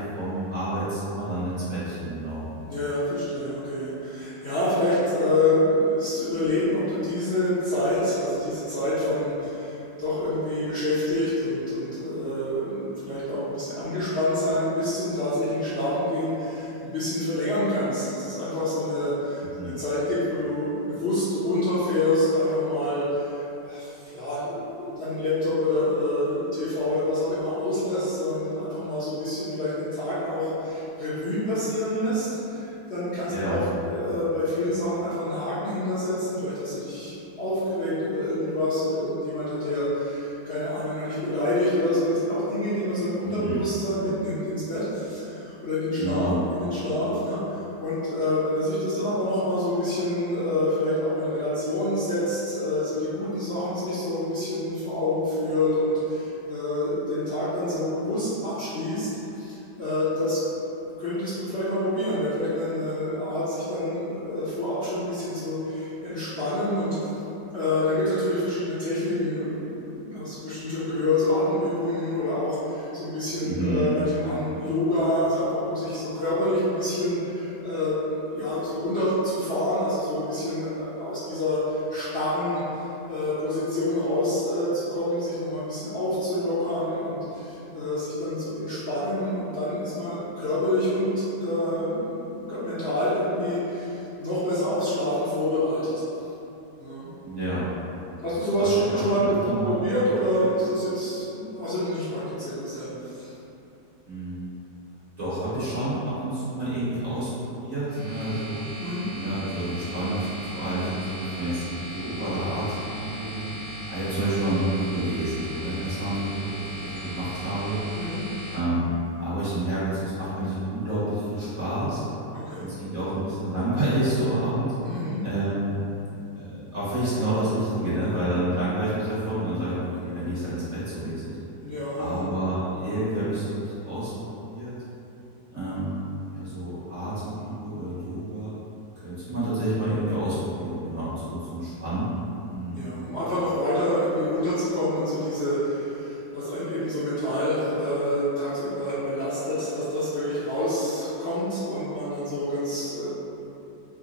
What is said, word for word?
vom Arbeitszimmer dann ins Bettchen, genau. Ja, ja, verstehe, okay. Ja, vielleicht, äh, ist zu überlegen, ob du diese Zeit also diese Zeit von doch irgendwie beschäftigt und und, äh, vielleicht auch 'n bisschen angespannt sein bis zum tatsächlichen Schlafengehen 'n bisschen verlängern kannst. Dass es einfach so 'ne so 'ne Mhm. Zeit gibt, wo du bewusst runterfährst, einfach mal, ja, deinen Laptop oder oder T V oder was auch immer auslässt, sondern einfach mal so 'n bisschen vielleicht den Tag auch Revue passieren lässt. Dann kannst du auch, Ja. äh, bei vielen Sachen einfach 'n Haken hintersetzen. Vielleicht hast du dich aufgeregt über irgendwas oder irgendjemand hat dir, keine Ahnung, dich beleidigt oder so. Das sind auch Dinge, die man so im Mhm. Unterbewusstsein mitnimmt ins Bett oder in den Schlaf Genau. in den Schlaf, ne? Und, äh, wenn man sich das dann aber noch mal so 'n bisschen, äh, vielleicht auch in Relation setzt, äh, so die guten Sachen sich so 'n bisschen vor Augen führt und, äh, den Tag dann so bewusst abschließt, äh, das könntest du vielleicht mal probieren. Wäre vielleicht dann 'ne Art, sich dann, äh, vorab schon 'n bisschen zu entspannen und, äh, da gibt's natürlich verschiedene Techniken. Hast du bestimmt schon gehört, so Atemübungen oder auch so 'n bisschen, äh, Mhm. manche machen Yoga, also einfach um sich so körperlich 'n bisschen, äh, ja, so runterzufahren, also so 'n bisschen, äh, aus dieser starren, äh, Position raus äh, zu kommen, sich noch mal 'n bisschen aufzulockern und, äh, sich dann zu entspannen. Und dann ist man körperlich und, äh, g mental irgendwie noch besser aufs Schlafen vorbereitet. Ja. Ja. Hast du so was schon schon mal pro probiert oder ist das jetzt hast du noch nicht praktiziert bisher? Hm, doch, habe ich schon ab und zu mal irgendwie ausprobiert, ne? Also Mhm. ne, also standardmäßig Yoga oder Atemübungen. Ah, ich habe zum Beispiel mal 'n Buch gelesen, so Wellness-Atemübungen, die ich gemacht habe. Mhm. Ähm, aber ich merke, so, es macht mir nicht so unglaublich viel Spaß und Okay. ist irgendwie auch 'n bisschen langweilig so abends. Mhm. Ähm, äh, aber vielleicht ist genau das Richtige, ne, weil dann langweile ich mich davon und dann sage ich mir: „Okay, dann gehe ich halt ins Bett“, so mäßig. Ja, ja. Aber irgendwie habe ich so wirklich ausprobiert, ähm, ja, so Atemübungen oder Yoga könnte man tatsächlich mal irgendwie ausprobieren, genau, so zum Entspannen. Mhm. Ja, um einfach noch weiter irgendwie runterzukommen und so diese was einen eben so mental, äh, tagsüber belastet, dass das wirklich rauskommt und man dann so ganz, äh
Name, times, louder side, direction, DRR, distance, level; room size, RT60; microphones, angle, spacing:
voice 1, 0.0-2.5 19.5-19.8 33.3-33.6 43.2-43.6 46.0-46.4 73.4-74.0 97.2-97.7 98.6-99.7 104.1-104.5 105.2-108.6 109.1-113.5 113.9-117.8 118.5-118.9 119.2-122.0 122.6-124.7 125.2-125.8 126.4-131.4 132.0-134.8 135.5-138.5 139.0-142.1 142.5-142.9, right 1 dB, 45° right, -12 dB, 1.4 m, -29 dB
voice 2, 2.7-59.1 59.4-60.4 60.8-67.0 67.5-82.6 83.1-96.0 96.8-97.1 98.2-99.4 99.7-103.3 108.8-109.1 117.9-118.2 122.3-122.7 124.8-125.2 131.6-132.3 142.7-153.1, left 1 dB, 50° left, -13 dB, 0.8 m, -27 dB
sound 1, 107.9-118.6, right 1 dB, 60° right, 1.3 m, -38 dB
3.7 x 2.2 x 3.8 m, 2.9 s
omnidirectional pair, 1.8 m